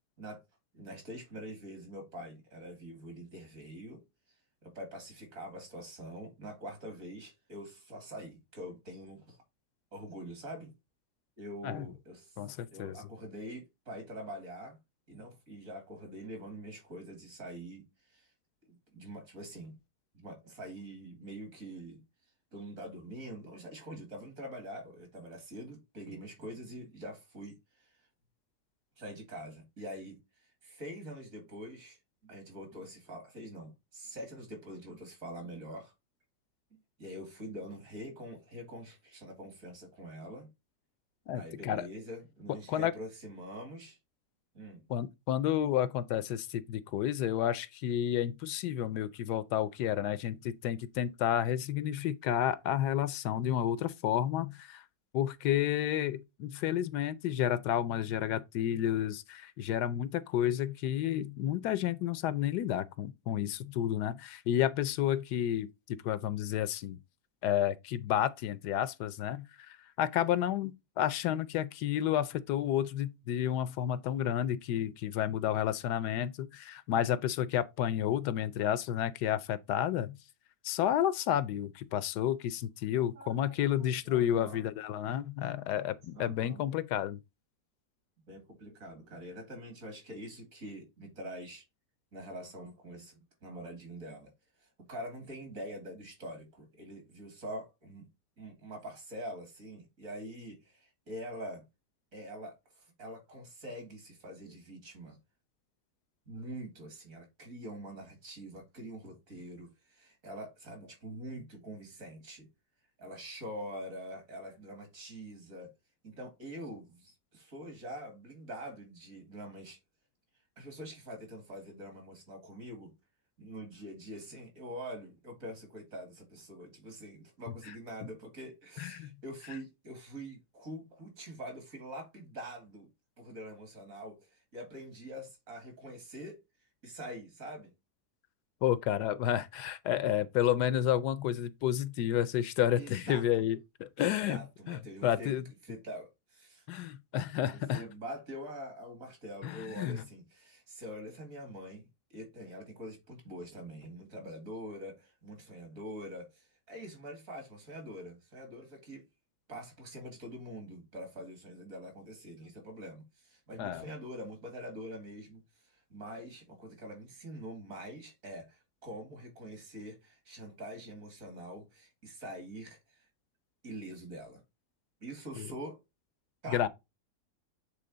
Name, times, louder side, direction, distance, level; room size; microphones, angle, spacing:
voice 1, 0.7-4.0 4.6-9.4 9.9-10.7 11.4-12.4 12.7-14.8 15.1-18.3 18.7-19.8 20.1-22.0 22.5-27.9 29.0-35.9 37.0-40.5 41.3-44.0 44.5-44.9 83.0-84.7 86.1-86.7 88.3-91.6 92.1-94.3 94.6-98.1 98.4-101.6 102.1-105.2 106.3-112.5 113.0-115.7 116.0-119.8 120.6-122.9 123.4-132.9 133.2-136.4 136.8-137.7 142.8-143.5 144.0-145.4 145.6-146.6 147.5-159.1 159.5-173.1 173.6-174.4 175.0-175.8 176.4-176.7, equal, 55° right, 2.2 m, -45 dB
voice 2, 12.4-13.0 41.3-41.9 42.7-42.9 44.9-54.8 55.1-65.7 66.0-67.0 67.4-80.2 80.6-87.2 128.8-129.1 138.6-144.4 144.7-145.4 146.7-147.8 149.4-150.0 163.6-163.9 175.4-175.5 176.5-176.7, left 11 dB, 80° left, 1.2 m, -31 dB
7.7 x 3.6 x 3.8 m
omnidirectional pair, 1.8 m